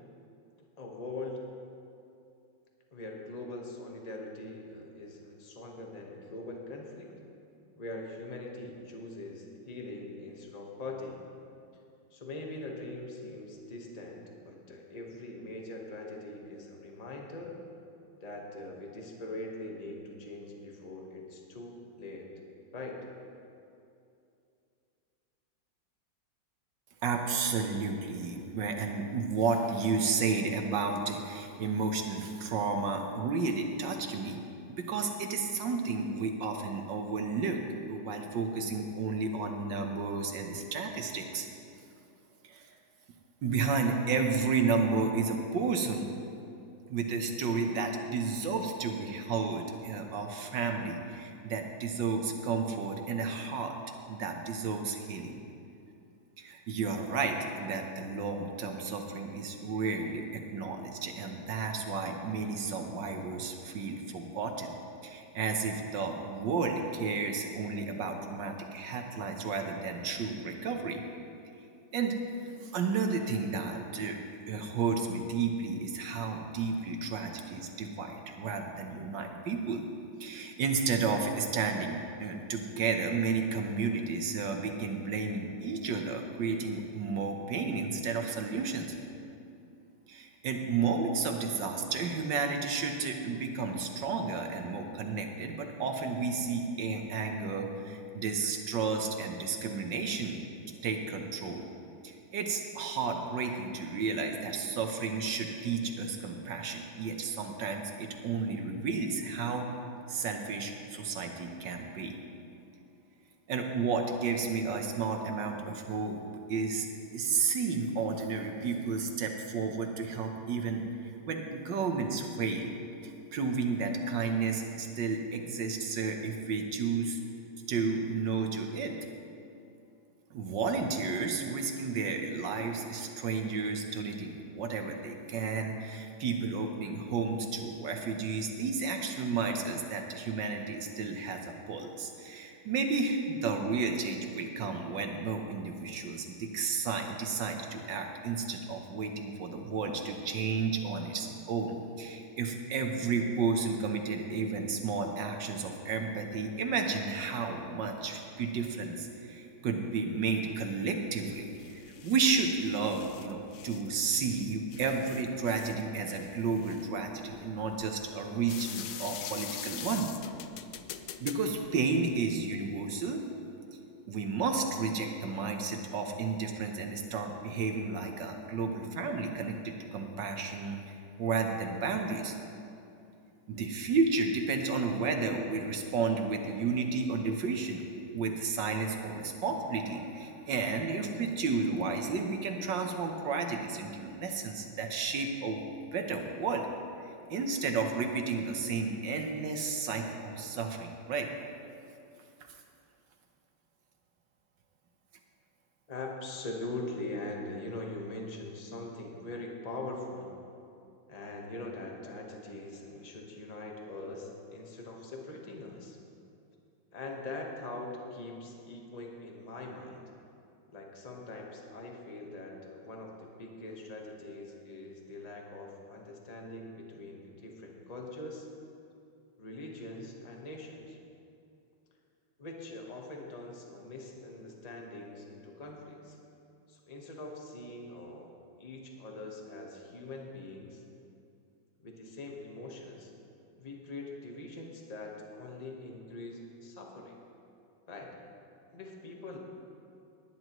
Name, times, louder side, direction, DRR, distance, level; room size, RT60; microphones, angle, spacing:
voice 1, 0.8-1.4 2.9-7.1 7.8-11.2 12.1-17.5 18.2-22.3 22.7-23.0 205.9-210.3 211.1-216.0 216.9-220.1 220.7-228.5 229.4-231.0 232.4-236.2 236.7-238.3 238.6-240.8 241.8-243.1 243.6-247.2 247.9-248.1 248.7-249.4, left 2 dB, 25° left, 0 dB, 1.1 m, -42 dB
voice 2, 27.0-34.4 34.7-37.6 37.9-41.5 42.4-42.7 43.4-46.1 46.9-53.8 54.1-55.4 56.4-64.8 65.0-71.0 71.9-72.2 72.6-74.2 74.5-79.8 80.2-88.9 90.1-100.4 100.8-101.7 102.0-109.7 110.1-112.2 113.5-116.2 116.5-116.9 117.1-120.8 121.3-122.7 123.0-127.2 127.7-128.9 130.3-170.1 171.2-173.2 174.1-182.4 183.5-195.6 195.9-196.7 197.0-201.3, right 4 dB, 75° right, 4 dB, 1.6 m, -32 dB
sound 1, 161.2-172.5, left 10 dB, 85° left, 0.7 m, -45 dB
18.5 x 10.5 x 3.0 m, 2.6 s
omnidirectional pair, 2.0 m